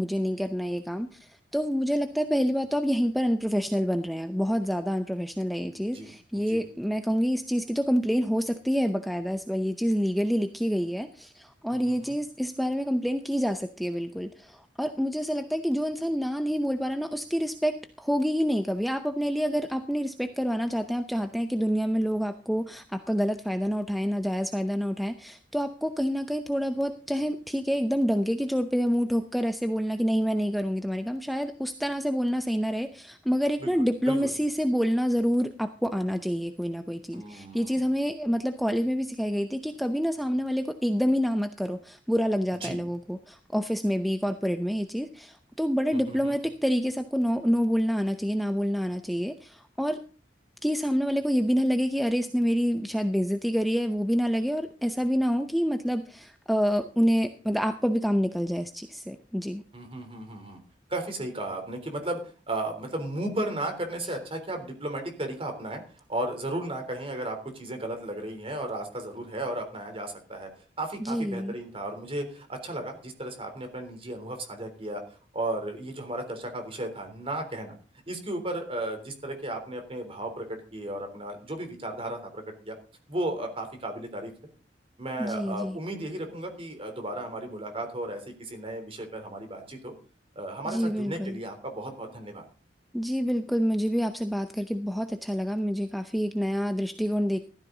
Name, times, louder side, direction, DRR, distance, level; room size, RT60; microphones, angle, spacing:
voice 1, 0.0-50.0 50.6-59.6 71.0-71.5 85.2-85.8 90.7-91.4 92.9-97.5, equal, ahead, 7 dB, 0.7 m, -27 dB
voice 2, 5.7-6.6 11.7-12.1 33.6-33.7 34.1-34.3 37.1-37.8 42.6-42.8 45.9-46.3 59.7-60.6 60.9-65.8 66.1-70.5 70.8-75.0 75.3-77.7 78.1-82.7 83.1-84.3 85.0-89.9 90.3-92.4, right 1 dB, 30° right, 6 dB, 3.5 m, -35 dB
15.5 x 13.5 x 4.0 m, 0.38 s
head